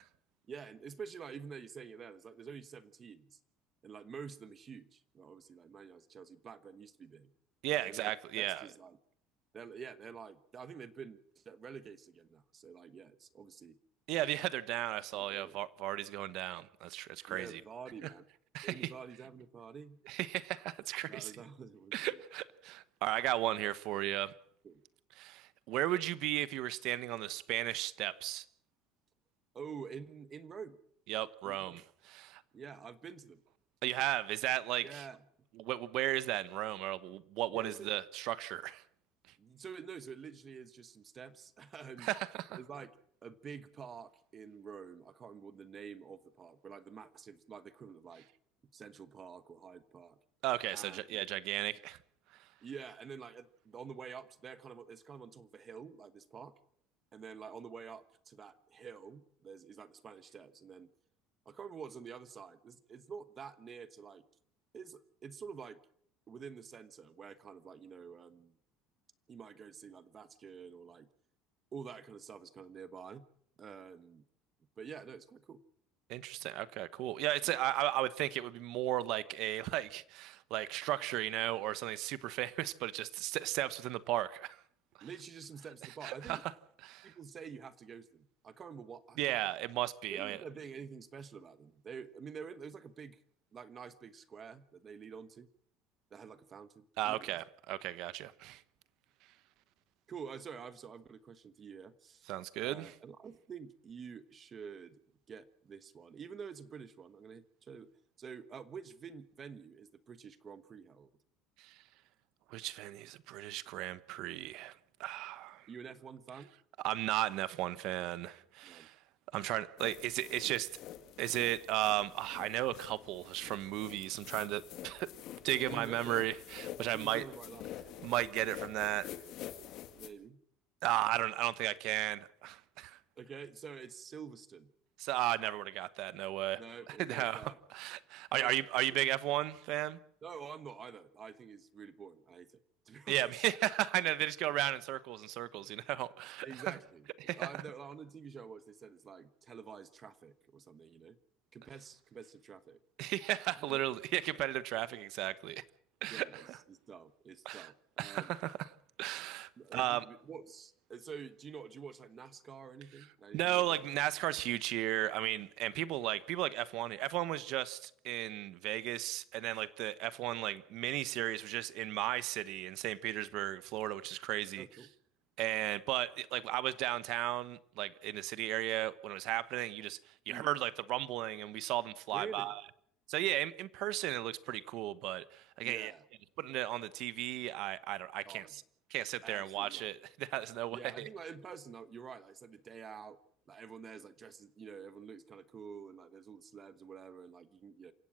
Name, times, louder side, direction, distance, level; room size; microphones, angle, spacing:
voice 1, 0.5-3.4 3.8-7.3 7.8-9.0 9.5-13.8 15.1-15.6 17.3-18.3 18.6-20.0 21.1-22.2 24.6-24.8 29.5-30.8 31.4-31.8 32.5-33.4 34.8-35.2 37.5-37.9 39.4-42.1 42.6-48.3 48.7-50.2 50.7-51.0 52.6-56.5 57.1-60.9 61.4-64.2 64.7-65.8 66.3-68.6 69.3-71.1 71.7-73.3 73.6-74.2 74.8-75.6 85.0-86.4 87.0-89.5 90.1-93.2 93.5-95.5 96.1-97.4 100.1-102.3 102.6-105.0 105.3-107.9 108.2-111.1 115.7-116.5 118.6-118.9 125.6-126.3 126.9-127.8 129.9-130.4 133.2-134.7 136.6-137.6 138.3-138.6 138.9-139.0 140.2-142.5 142.9-143.4 146.4-147.1 147.3-151.2 151.5-152.8 153.5-153.9 156.0-157.7 158.0-158.3 159.6-163.8 174.6-174.9 180.3-180.5 182.1-182.5 185.6-186.0 188.2-188.6 189.2-189.8 190.7-193.2 193.5-197.9, right 6 dB, 25° right, 1.2 m, -48 dB
voice 2, 7.6-8.7 14.1-17.6 18.5-18.7 20.1-21.3 21.9-24.3 25.2-28.4 31.1-32.4 33.8-35.0 35.6-38.8 42.0-42.6 50.4-52.0 76.1-84.6 86.0-86.4 86.8-87.1 89.2-90.4 97.0-98.6 102.3-102.9 111.6-111.7 112.5-115.7 116.8-118.9 119.3-120.8 121.2-125.1 125.4-127.2 128.0-129.1 130.8-133.0 135.0-136.6 137.0-140.0 143.1-146.7 147.3-147.6 153.0-155.6 156.0-156.6 157.4-157.7 158.0-158.7 159.0-160.0 163.3-174.7 175.4-180.0 180.3-182.5 183.1-185.9 186.4-188.6 188.9-191.1, right 15 dB, 55° right, 1.0 m, -35 dB
sound 1, 119.8-130.1, left 11 dB, 45° left, 2.1 m, -48 dB
28.0 x 16.5 x 6.3 m
cardioid pair, 175°, 0 cm